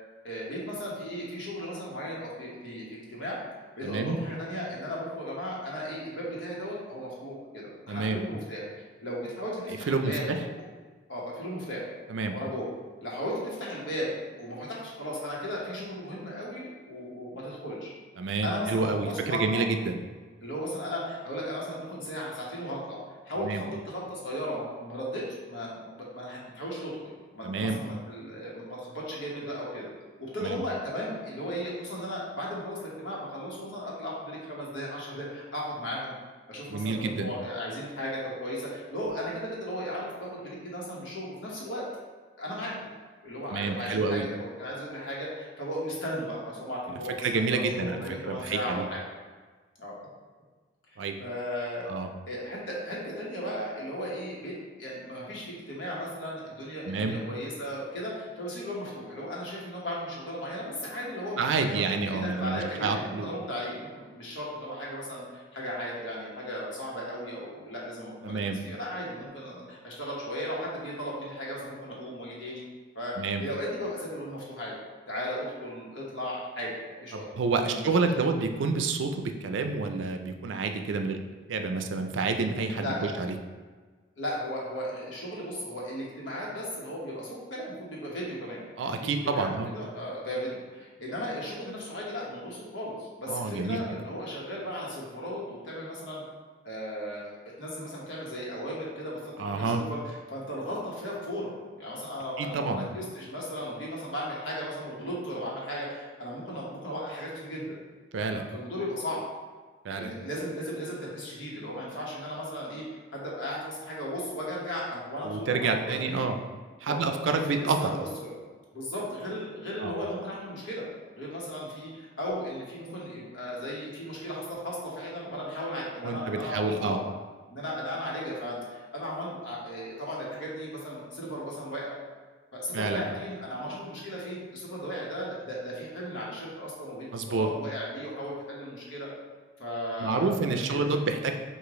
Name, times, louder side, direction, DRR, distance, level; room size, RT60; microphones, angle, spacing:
voice 1, 0.2-3.4 3.8-8.6 9.0-10.5 11.1-11.8 12.3-12.7 13.0-14.1 14.4-17.9 18.4-19.6 20.4-23.0 23.2-29.9 30.2-36.1 36.5-41.8 42.4-42.9 43.2-49.0 49.8-49.9 51.2-51.9 52.3-61.8 62.1-72.6 72.9-74.7 75.1-77.3 77.6-77.8 78.2-78.3 82.8-83.1 84.2-96.2 96.6-99.2 99.5-100.0 100.3-107.8 108.3-109.2 109.9-112.8 113.1-116.3 116.8-118.3 118.7-120.8 121.1-127.0 127.5-132.0 132.5-139.1 139.6-141.0, equal, 85° left, -4 dB, 1.2 m, -36 dB
voice 2, 3.8-4.2 7.9-8.2 9.9-10.4 12.1-12.3 18.2-20.0 23.4-23.6 27.4-27.8 30.4-30.6 36.7-37.3 43.5-44.3 47.2-48.9 51.0-51.2 51.9-52.1 56.9-57.2 61.4-63.3 68.2-68.6 73.2-73.4 77.1-81.2 81.5-83.3 88.8-89.7 93.3-93.8 99.4-99.8 102.4-102.9 108.1-108.4 109.8-110.1 115.2-116.4 116.8-118.0 119.8-119.9 126.0-127.0 132.7-133.0 137.1-137.5 140.0-141.4, right 4 dB, 90° right, 6 dB, 0.4 m, -29 dB
5.0 x 2.5 x 3.6 m, 1.4 s
head